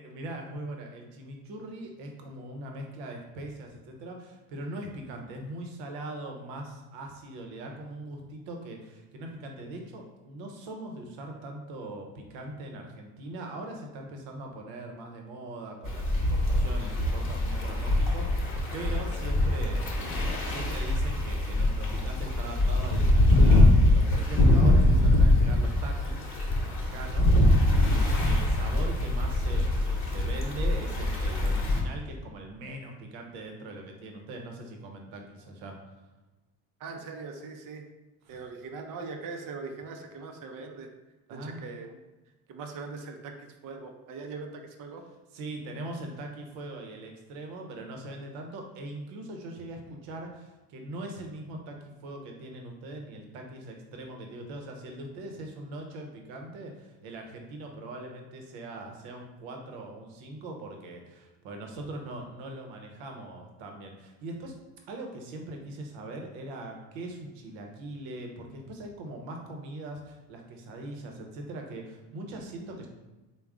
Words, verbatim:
Mirá, muy buena. El chimichurri es como una mezcla de especias, etcétera, pero no es picante, es muy salado, más ácido, le da como un gustito que, que no es picante. De hecho, no somos de usar tanto picante en Argentina. Ahora se está empezando a poner más de moda con las importaciones y cosas como en México, pero siempre, siempre dicen que, que nuestro picante está adaptado a la cultura. Por ejemplo, ahora empiezan a llegar los taquis acá, ¿no? El sabor que más se, se vende es el, el original, que es como el menos picante dentro de lo que tienen ustedes. No sé si comen taquis allá. Ah, en serio, sí, sí. El original, no, y acá es el original, es el que más se vende. De hecho, que, que más se vende es el taquis fuego. ¿Allá lleva el taquis fuego? Sí, tenemos el taquis fuego y el extremo, pero no se vende tanto. E incluso yo llegué a escuchar que no es el mismo taquis fuego que tienen ustedes, ni el taquis extremo que tienen ustedes. O sea, si el de ustedes es un ocho de picante, el argentino probablemente sea, sea un cuatro o un cinco, porque, porque nosotros no, no lo manejamos tan bien. Y después, algo que siempre quise saber era qué es un chilaquile, porque después hay como más comidas, las quesadillas, etcétera, que muchas siento que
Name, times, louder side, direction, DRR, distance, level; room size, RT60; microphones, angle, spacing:
voice 1, 0.0-19.9 20.4-35.8 38.2-38.4 41.3-41.6 45.3-64.6 64.9-72.9, right 2 dB, 75° right, 2 dB, 0.9 m, -41 dB
sound 1, 15.8-31.8, left 1 dB, 25° left, 0.9 m, -23 dB
voice 2, 36.8-37.8 38.3-40.9 41.3-42.0 42.5-45.0, right 4 dB, 45° right, 4 dB, 0.6 m, -41 dB
3.6 x 2.3 x 3.5 m, 1.1 s
supercardioid pair, 85°, 46 cm